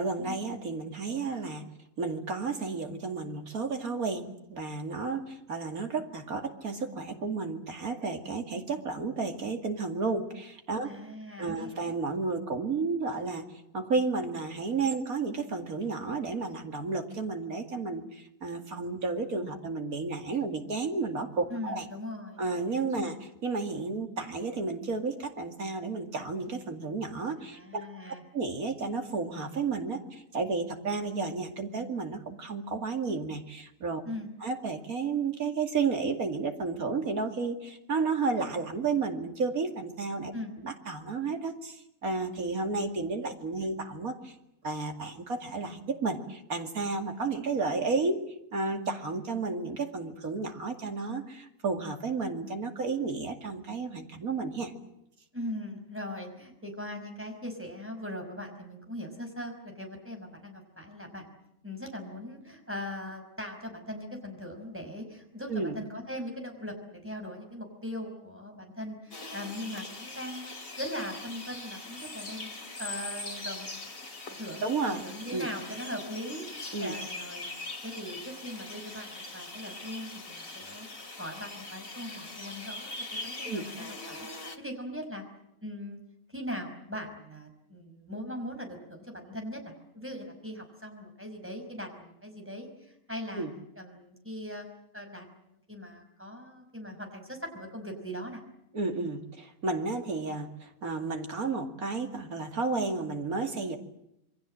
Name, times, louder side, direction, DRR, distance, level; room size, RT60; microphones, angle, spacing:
voice 1, 0.0-1.7 2.0-10.9 11.4-13.4 13.7-21.9 22.4-23.2 23.4-27.6 28.3-34.0 34.4-40.3 40.6-44.3 44.6-48.2 48.5-54.7 65.5-65.7 74.6-75.0 75.3-75.5 76.7-76.9 83.4-83.7 93.4-93.5 98.7-103.8, right 4 dB, 80° right, 5 dB, 2.9 m, -32 dB
voice 2, 10.8-11.8 21.5-22.4 23.0-23.1 27.4-28.2 34.0-34.3 40.3-40.5 55.3-61.3 61.6-73.9 74.3-77.5 77.8-80.9 81.2-85.2 85.6-86.0 86.3-93.5 93.8-94.7 94.9-98.4, left 1 dB, 10° right, 4 dB, 5.3 m, -40 dB
sound 1, 69.1-84.6, left 2 dB, 40° left, 2.7 m, -42 dB
27.5 x 22.5 x 7.7 m, 0.81 s
omnidirectional pair, 1.5 m